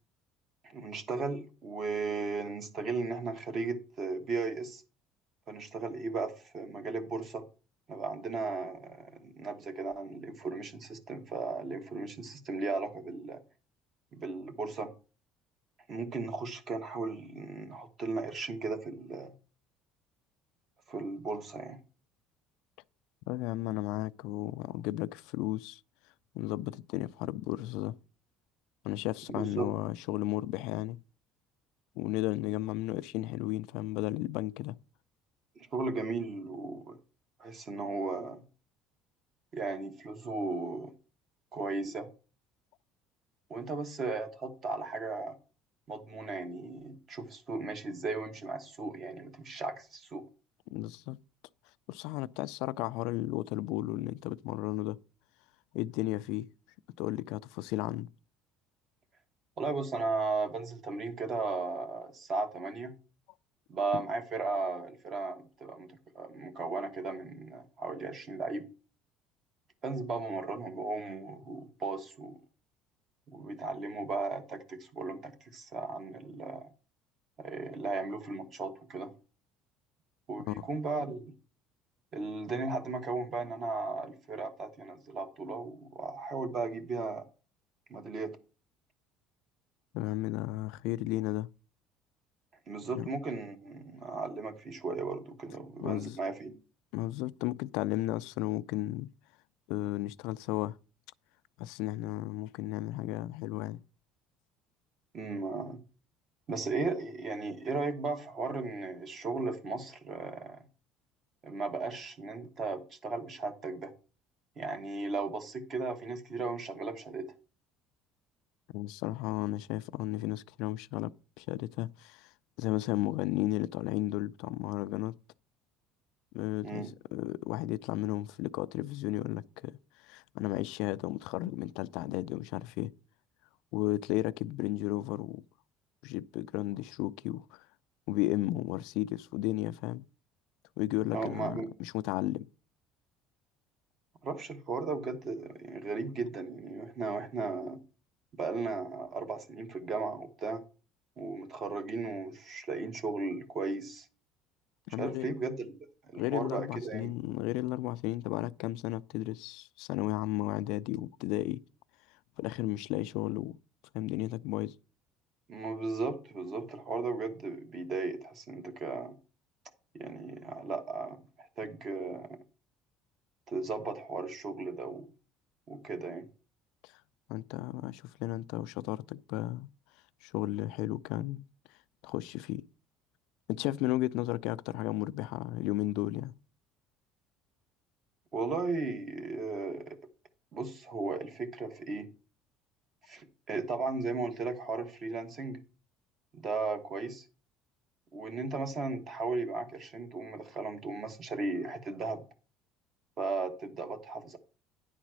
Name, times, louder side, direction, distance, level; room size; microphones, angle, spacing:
voice 1, 0.6-4.8 5.5-7.4 7.9-13.4 14.1-14.9 15.9-19.3 20.9-21.8 29.3-29.7 35.6-37.0 37.4-38.4 39.5-40.9 41.5-42.1 43.5-45.4 45.9-50.2 59.6-62.9 63.7-65.9 66.1-68.6 69.8-72.4 73.3-76.7 77.4-79.1 80.3-81.3 82.1-87.2 87.9-88.3 92.7-96.6 105.1-105.8 106.5-110.7 111.4-113.9 114.6-117.3 126.6-126.9 141.1-141.7 144.2-147.8 148.3-150.6 151.2-154.1 155.0-155.7 156.0-157.2 165.5-169.1 169.9-172.4 173.5-175.1 175.7-176.3 188.3-190.0 190.5-192.1 193.1-195.6 196.3-197.3 198.1-202.2 203.2-204.4, right 3 dB, 35° right, 1.2 m, -36 dB
voice 2, 23.3-25.8 26.3-28.0 28.8-31.0 32.0-34.8 50.7-51.2 51.9-55.0 55.7-56.5 57.0-58.1 80.5-80.6 89.9-91.5 92.9-93.1 95.8-96.2 96.9-99.1 99.7-100.8 101.6-103.8 118.7-121.1 121.4-122.3 122.6-125.2 126.3-132.9 133.7-135.4 136.0-137.7 138.1-140.1 140.8-142.5 154.9-155.3 156.2-161.6 162.4-163.6 163.9-164.8 176.8-176.9 177.3-179.7 180.2-181.5 182.0-182.6 183.5-186.3, left 16 dB, 75° left, 0.3 m, -34 dB
10.0 x 4.1 x 6.1 m
cardioid pair, 160°, 0 cm